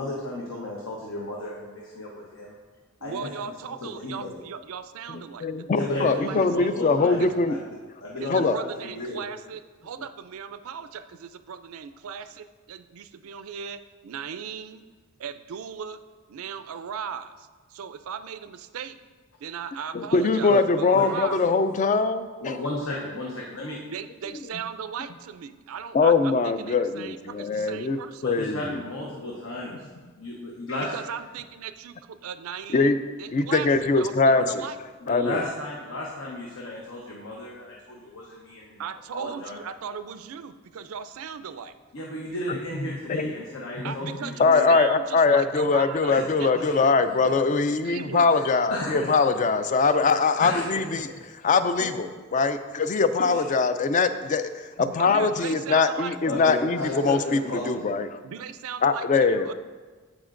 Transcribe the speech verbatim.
Other time you told me I talked to your mother and mixed me up with him. I well, y'all talk a y'all y'all sound alike. Hold you telling me this is a whole different? There's Hold a brother up. named Classic. Hold up, Amir. I'm apologizing because there's a brother named Classic that used to be on here. Naeem, Abdullah, now Araz. So if I made a mistake, then I, I apologize. So you was going at the wrong brother the whole time? One, one second, one second. Let me. They they sound alike to me. I don't. Oh I, I'm my thinking goodness, they're the same, it's the same person. This happened multiple times. You, because I'm thinking that you, uh, Naeem, yeah, you think that you was Classic. Last time, last time you said I told your mother, and I told you it wasn't me. And I told you, I thought it was you because y'all sound alike. Yeah, but you did it again here today and said I told you. All right, all right, all right, Abdullah, Abdullah, Abdullah, Abdullah. All right, brother. He, he apologized. He apologized. So I, I, I believe he, I believe him, right? Because he apologized, and that, that apology is not is not easy for most people to do, right? Do they sound alike?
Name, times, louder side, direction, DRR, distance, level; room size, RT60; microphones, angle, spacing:
voice 1, 0.0-2.6 3.0-3.3 3.8-4.4 5.7-7.6 8.0-9.3 20.1-20.2 20.5-20.6 20.9-21.1 22.4-23.8 28.2-29.9 30.2-30.9 34.4-34.5 35.0-38.8 39.1-39.6 41.9-44.6 46.1-46.8 48.3-48.4 48.7-49.2 49.8-49.9 50.4-50.6 50.9-51.0 53.3-53.4 56.2-57.9, left 2 dB, 75° left, -3 dB, 1.0 m, -34 dB
voice 2, 3.0-6.7 7.2-7.3 8.2-14.8 15.2-16.0 16.3-19.0 19.4-21.4 23.9-28.3 30.8-33.7 33.9-34.8 38.8-41.7 43.8-46.5 47.2-47.3 47.8-48.4 55.0-56.2 58.2-59.5, right 7 dB, 80° right, 11 dB, 0.4 m, -37 dB
voice 3, 5.4-7.6 8.3-8.6 19.9-22.5 25.9-28.8 32.7-33.0 33.3-34.6 35.1-35.4 42.5-42.6 43.1-43.3 43.8-44.1 44.4-51.1 51.4-57.4 57.7-58.2 58.8-59.5, left 4 dB, 35° left, 11 dB, 0.3 m, -22 dB
15.0 x 5.0 x 2.5 m, 1.4 s
head